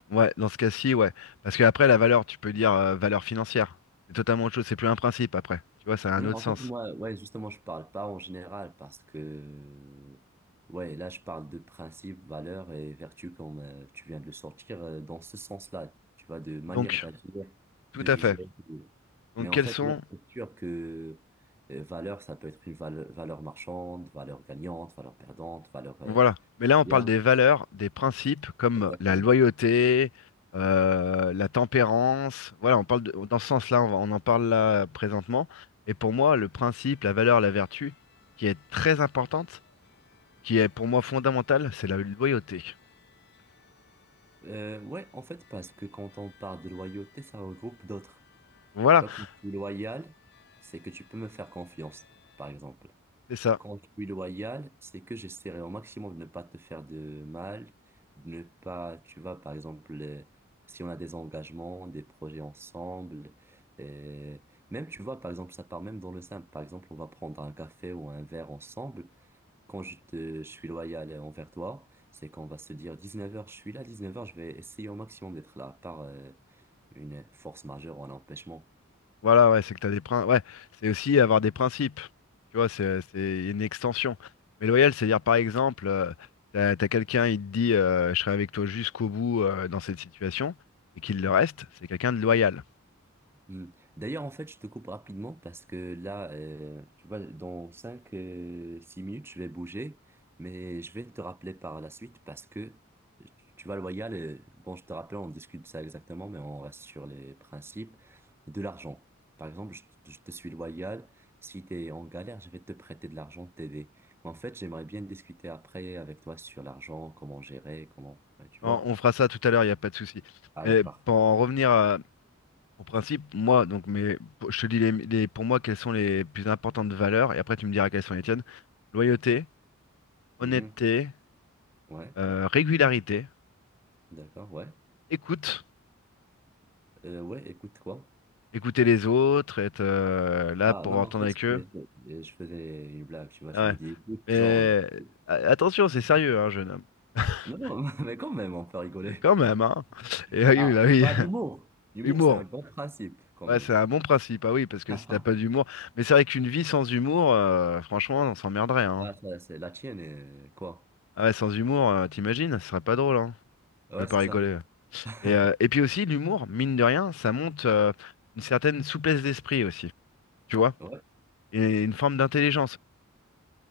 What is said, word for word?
Ouais, dans ce cas-ci, ouais. Parce qu'après, la valeur, tu peux dire euh, valeur financière. C'est totalement autre chose. C'est plus un principe après. Tu vois, ça a un Non, autre en fait, sens. moi, ouais, justement, je parle pas en général parce que, ouais, là, je parle de principes, valeurs et vertus comme euh, tu viens de le sortir euh, dans ce sens-là, tu vois, de manière Donc, d'agir, tout de à fait. gérer. Mais Donc, en quels fait, moi, sont. c'est sûr que euh, valeur, ça peut être une valeur, valeur marchande, valeur gagnante, valeur perdante, valeur euh, Voilà. Mais là, on parle bien. des valeurs, des principes comme la Exactement. loyauté, euh, la tempérance. Voilà, on parle de- dans ce sens-là, on, va- on en parle là présentement. Et pour moi, le principe, la valeur, la vertu, qui est très importante, qui est pour moi fondamentale, c'est la loyauté. Euh, ouais, en fait, parce que quand on parle de loyauté, ça regroupe d'autres. Tu Voilà, vois, quand je suis loyal, c'est que tu peux me faire confiance, par exemple. c'est ça. Quand je suis loyal, c'est que j'essaierai au maximum de ne pas te faire de mal, de ne pas, tu vois, par exemple, euh, si on a des engagements, des projets ensemble, euh, même, tu vois, par exemple, ça part même dans le simple. Par exemple, on va prendre un café ou un verre ensemble. Quand je te, je suis loyal envers toi, c'est qu'on va se dire dix-neuf heures, je suis là, dix-neuf heures, je vais essayer au maximum d'être là, à part euh, une force majeure ou un empêchement. Voilà, ouais, c'est que t'as des principes. Ouais, c'est aussi avoir des principes. Tu vois, c'est c'est une extension. Mais loyal, c'est-à-dire par exemple, euh, t'as, t'as quelqu'un, il te dit, euh, je serai avec toi jusqu'au bout euh, dans cette situation, et qu'il le reste, c'est quelqu'un de loyal. Hmm. D'ailleurs, en fait, je te coupe rapidement parce que là, euh, tu vois, dans cinq six minutes, je vais bouger, mais je vais te rappeler par la suite parce que tu vois, loyal, euh, bon, je te rappelle, on discute de ça exactement, mais on reste sur les principes de l'argent. Par exemple, je, je te suis loyal, si tu es en galère, je vais te prêter de l'argent, t'aider. Mais en fait, j'aimerais bien discuter après avec toi sur l'argent, comment gérer, comment, ouais, tu On, vois. on fera ça tout à l'heure, il n'y a pas de souci. Allez, Mais pour parfait. en revenir à- au principe, moi, donc, mais pour- je te dis les, les- pour moi quelles sont les plus importantes valeurs, et après tu me diras quelles sont les tiennes. Loyauté, Mhm. honnêteté, Ouais, euh, régularité, d'accord, ouais. écoute, Euh, ouais, écoute quoi? écouter les autres, être euh, là Ah pour non, en entendre fait, avec eux. c'était- euh, je faisais une blague, tu vois, je Ouais. me dis, écoute, genre, Mais a- attention, c'est sérieux, hein, jeune homme. non, non, mais quand même, on peut rigoler. Quand même, hein. Et ah oui, Ah, bah tu oui. vois, l'humour. L'humour, c'est un Humour. bon principe, quand Ouais, même. c'est un bon principe. Ah oui, parce que si t'as pas d'humour. Mais c'est vrai qu'une vie sans humour, euh, franchement, on s'emmerderait, hein. Ah, ça, c'est la tienne, et quoi? Ah ouais, sans humour, euh, t'imagines? Ce serait pas drôle, hein. On va Ouais, pas c'est ça. rigoler. Et, euh, et puis aussi, l'humour, mine de rien, ça monte euh, une certaine souplesse d'esprit aussi. Tu vois? Ouais. Et une forme d'intelligence.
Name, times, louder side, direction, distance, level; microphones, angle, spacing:
voice 1, 0.1-3.7 4.1-5.6 5.9-6.6 16.7-17.0 17.9-18.4 19.4-20.0 26.1-30.1 30.5-37.9 38.4-39.6 40.4-42.7 48.8-49.0 53.3-53.6 79.2-82.1 82.5-84.2 84.6-86.1 86.5-90.5 91.0-91.5 91.9-92.6 118.6-120.1 120.6-122.0 122.9-128.6 128.9-129.5 130.4-131.1 132.2-133.3 135.1-135.6 138.5-141.6 143.5-143.8 144.3-144.9 145.3-146.8 147.2-147.5 149.2-151.3 152.0-152.4 153.5-159.1 161.2-163.3 164.1-164.6 164.9-169.9 170.5-170.7 171.5-172.8, left 7 dB, 75° left, 0.4 m, -24 dB
voice 2, 6.2-10.2 10.7-15.9 16.3-17.5 17.9-18.9 19.4-21.2 21.7-26.3 26.9-27.1 28.8-29.3 44.4-48.2 49.0-49.1 49.4-50.1 50.6-52.0 52.4-52.9 53.6-57.7 58.2-60.3 60.7-69.2 69.7-76.6 76.9-78.7 93.5-102.8 103.2-103.3 103.6-109.0 109.4-118.9 120.6-121.0 130.4-130.8 131.9-132.2 134.1-134.8 137.0-138.1 140.7-145.1 147.4-149.2 150.3-151.6 151.9-153.7 154.9-155.3 159.0-160.8 163.9-164.4 165.0-165.4 170.8-171.0, right 2 dB, 10° right, 0.4 m, -40 dB
sound 1, 35.8-52.5, left 7 dB, 55° left, 5.2 m, -62 dB
head